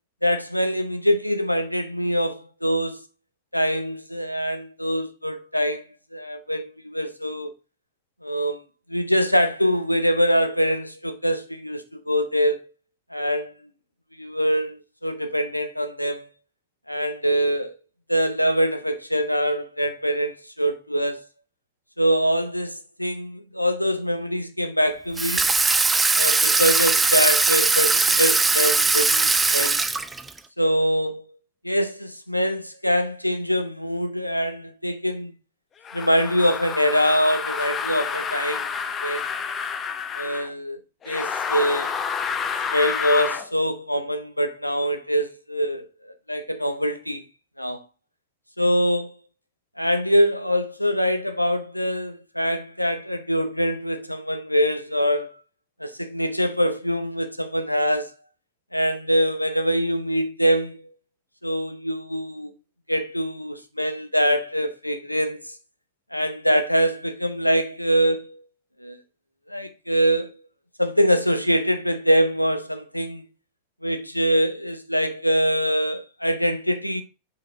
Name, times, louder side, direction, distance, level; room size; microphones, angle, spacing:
voice 1, 0.2-3.0 3.5-5.8 6.1-7.5 8.2-8.6 8.9-12.6 13.1-13.5 14.2-16.3 16.9-17.8 18.1-21.3 22.0-25.4 26.1-29.8 30.6-31.3 31.6-35.3 35.9-38.7 39.0-39.2 40.2-40.8 41.1-41.9 42.7-47.2 47.6-47.8 48.6-49.1 49.8-55.3 55.8-58.1 58.7-60.8 61.4-62.5 62.9-65.6 66.1-68.4 68.8-69.0 69.5-70.3 70.8-73.3 73.8-77.0, equal, 90° left, 0.5 m, -24 dB
Water tap faucet / Sink (filling or washing), 25.2-30.4, right 4 dB, 10° right, 0.5 m, -20 dB
sound 1, 35.8-40.5 41.0-43.5, left 6 dB, 25° left, 0.8 m, -29 dB
5.6 x 5.3 x 3.6 m
figure-of-eight pair, 90°, 0 cm